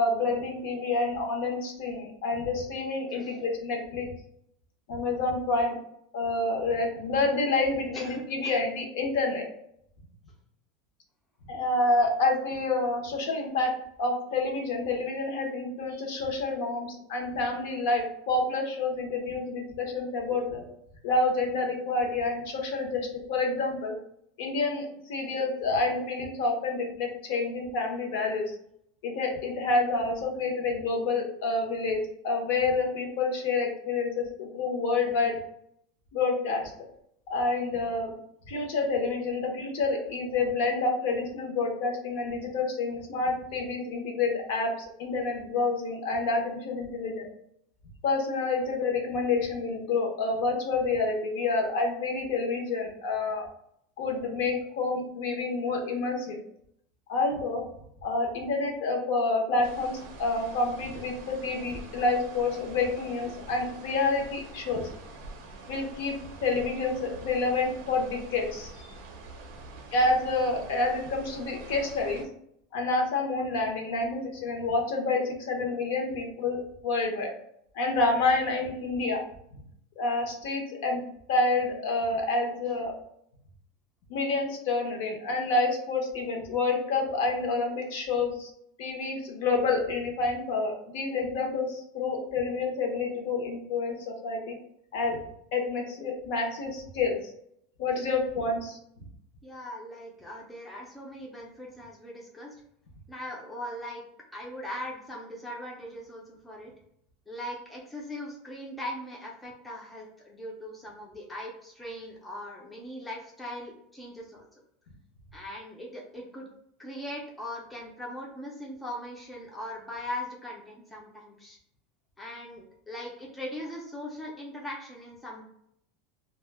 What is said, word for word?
uh, blending T V and online streaming. And the streaming integration, Netflix, Amazon Prime, uh, like blur the line between the T V and the internet. Uh, as the uh, social impact of television, television has influenced social norms and family life. Popular shows introduce discussions about uh, love, gender equality, and social justice. For example, Indian serials and films often reflect changing family values. It, ha- it has also created a global uh, village uh, where people share experiences through worldwide broadcast. And uh, future television, the future is a blend of traditional broadcasting and digital streaming. Smart TVs integrate apps, internet browsing, and artificial intelligence. Personalized recommendation will grow. Uh, virtual reality, V R, and three D television uh, could make home viewing more immersive. Also, uh, internet uh, p- platforms uh, compete with the T V, live sports, breaking news, and reality shows will keep televisions relevant for decades. As, uh, as it comes to the case studies, a NASA moon landing nineteen sixty-nine watched by six hundred million people worldwide, and Ramayana in India, uh, streets entered uh, as uh, millions turned in, and live sports events, World Cup and Olympic shows T V's global unifying power. These examples prove television's ability to influence society at, at massive, massive scales. What is your points? Yeah, like uh, there are so many benefits as we discussed. Now, uh, like I would add some disadvantages also for it. Like excessive screen time may affect our health due to some of the eye strain or many lifestyle changes also. And it it could create or can promote misinformation or biased content sometimes. And like it reduces social interaction in some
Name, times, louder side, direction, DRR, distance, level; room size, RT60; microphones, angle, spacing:
voice 1, 0.0-4.1 4.9-5.8 6.1-9.5 11.5-13.7 14.0-20.6 21.0-23.9 24.4-28.6 29.0-35.4 36.1-36.7 37.3-38.1 38.4-44.7 45.0-47.3 48.0-53.5 54.0-56.4 57.1-57.7 58.0-64.9 65.7-66.2 66.4-68.9 69.9-72.2 72.7-77.3 77.7-79.2 80.0-81.0 81.3-82.9 84.1-88.5 88.8-94.6 94.9-95.2 95.5-97.3 97.8-98.8, left 3 dB, 60° left, 2 dB, 0.6 m, -28 dB
voice 2, 7.9-8.6 99.4-102.6 103.1-104.0 104.3-106.7 107.3-114.5 115.3-116.5 116.8-121.6 122.2-125.4, left 1 dB, 5° left, -3 dB, 0.4 m, -40 dB
sound 1, 59.6-72.2, right 2 dB, 55° right, 0.5 m, -46 dB
2.1 x 2.0 x 3.2 m, 0.71 s
supercardioid pair, 180°, 0 cm